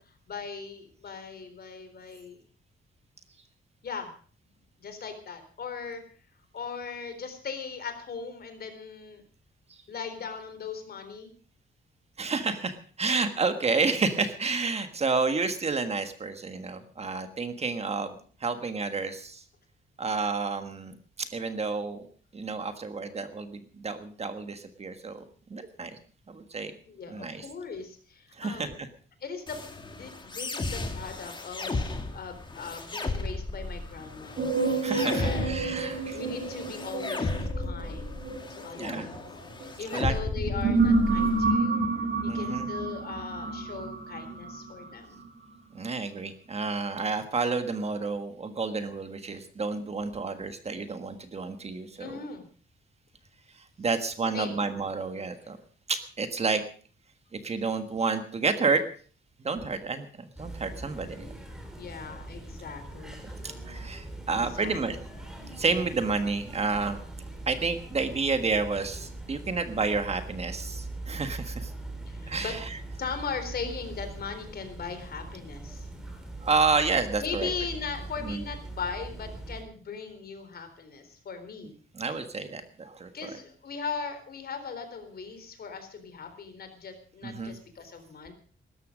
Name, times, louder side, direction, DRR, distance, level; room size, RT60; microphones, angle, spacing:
voice 1, 0.3-2.4 3.8-4.1 4.8-6.0 6.5-9.2 9.9-11.3 26.9-28.8 29.2-29.6 29.9-34.4 35.2-35.5 36.1-38.2 38.5-41.8 42.2-45.2 52.0-52.5 54.3-54.6 55.2-55.4 61.7-63.1 63.6-63.7 64.2-64.8 72.1-72.7 72.9-75.9 77.2-81.7 83.1-88.3, left 5 dB, 50° left, 8 dB, 4.0 m, -39 dB
voice 2, 12.2-18.1 18.4-19.4 20.0-20.9 21.3-22.0 22.3-25.2 25.5-25.9 26.3-26.7 27.1-27.4 28.4-28.9 34.8-36.2 38.8-39.1 39.9-40.1 42.3-42.7 45.7-52.2 53.8-55.6 55.9-56.6 57.4-58.8 59.4-61.3 63.4-65.0 65.6-67.0 67.5-71.7 72.3-72.6 76.4-77.5 81.9-83.1 87.2-87.5, right 4 dB, 30° right, 9 dB, 1.6 m, -30 dB
sound 1, 29.5-41.5, left 3 dB, 25° left, 2.0 m, -34 dB
sound 2, 34.4-39.6 40.2-45.2, right 3 dB, 55° right, 5.5 m, -29 dB
sound 3, 60.4-79.6, right 2 dB, 5° right, 3.6 m, -41 dB
18.0 x 13.5 x 5.1 m, 0.43 s
wide cardioid pair, 170°, 20 cm